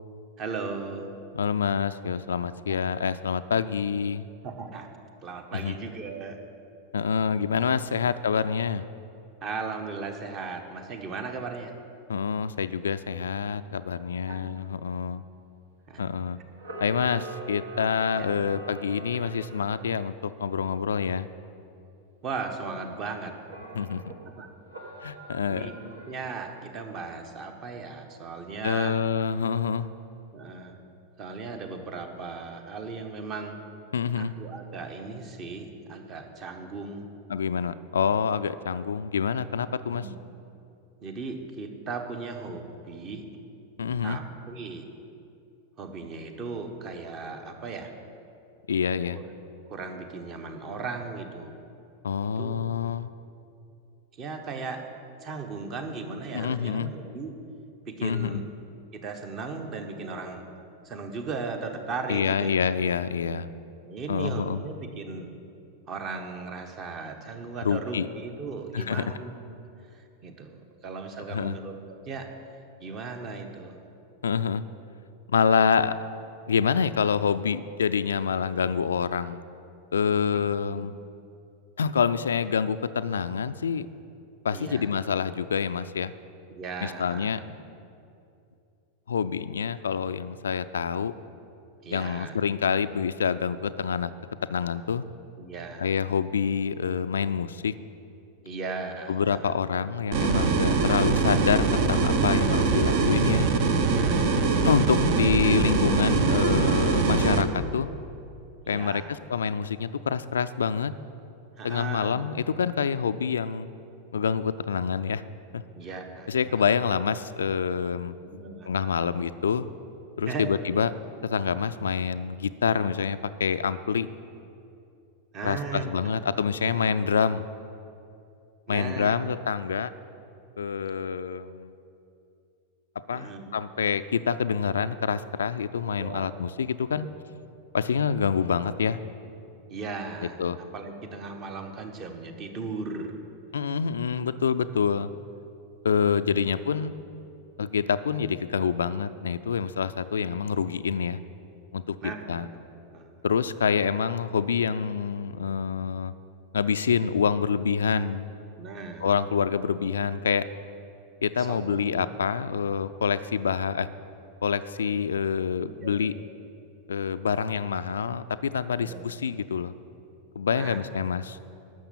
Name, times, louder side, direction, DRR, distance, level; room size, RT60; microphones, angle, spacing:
voice 1, 0.4-1.1 2.6-2.8 4.4-4.9 5.2-6.4 9.4-11.7 14.3-15.0 15.9-16.0 18.1-18.5 22.2-23.3 24.4-24.5 25.5-29.0 30.3-30.8 31.2-33.5 34.2-37.1 39.9-40.2 41.0-43.2 44.0-44.8 45.8-47.9 49.1-51.5 52.4-52.8 54.2-54.9 55.2-57.3 57.9-58.4 58.9-60.4 60.8-62.6 63.3-65.3 65.9-69.6 69.9-72.3 72.8-73.8 80.3-80.9 84.5-84.9 86.5-87.5 91.8-92.4 95.4-95.9 98.4-99.6 103.9-104.6 108.6-109.1 111.6-112.5 115.8-116.6 118.3-118.7 120.3-120.8 125.3-126.2 126.6-127.0 128.7-129.1 133.1-133.5 136.0-136.3 136.9-137.1 139.7-143.3 150.2-150.4 152.0-152.5 152.9-153.1 158.6-159.1 161.4-162.0 165.6-166.0 168.8-169.1 170.5-170.9, right 4 dB, 35° right, 6 dB, 1.2 m, -37 dB
voice 2, 1.3-4.3 5.5-5.8 6.9-8.9 12.1-15.2 16.0-16.4 16.8-21.3 23.7-24.0 25.0-25.7 28.6-29.9 33.9-34.3 37.3-40.1 43.8-44.2 48.7-49.2 52.0-53.1 56.3-56.9 58.0-58.4 62.1-63.5 64.1-64.6 67.6-68.1 68.7-69.0 71.3-71.6 74.2-74.6 75.3-76.0 76.5-79.4 79.9-80.9 81.8-83.9 84.4-86.1 86.8-87.4 89.1-91.1 91.9-94.1 94.4-95.0 95.8-97.7 99.1-103.5 104.6-107.9 108.7-110.9 111.6-113.7 114.1-115.2 115.5-115.6 116.3-118.2 118.6-119.7 120.2-120.9 121.2-124.1 125.4-127.5 128.7-129.9 130.6-131.7 133.1-137.1 137.7-139.0 140.2-140.6 143.5-145.1 145.8-146.9 147.6-151.2 151.7-152.0 152.3-152.5 153.2-156.1 156.5-158.3 159.0-160.5 161.2-163.9 164.4-166.1 166.9-169.7 170.4-171.4, left 7 dB, 70° left, 13 dB, 0.3 m, -26 dB
Camera, 16.5-19.8 23.4-24.2 24.7-26.5, right 2 dB, 70° right, 1.5 m, -42 dB
sound 1, 100.1-107.4, right 4 dB, 50° right, 0.9 m, -23 dB
12.5 x 6.6 x 7.2 m, 2.6 s
figure-of-eight pair, 90°, 0 cm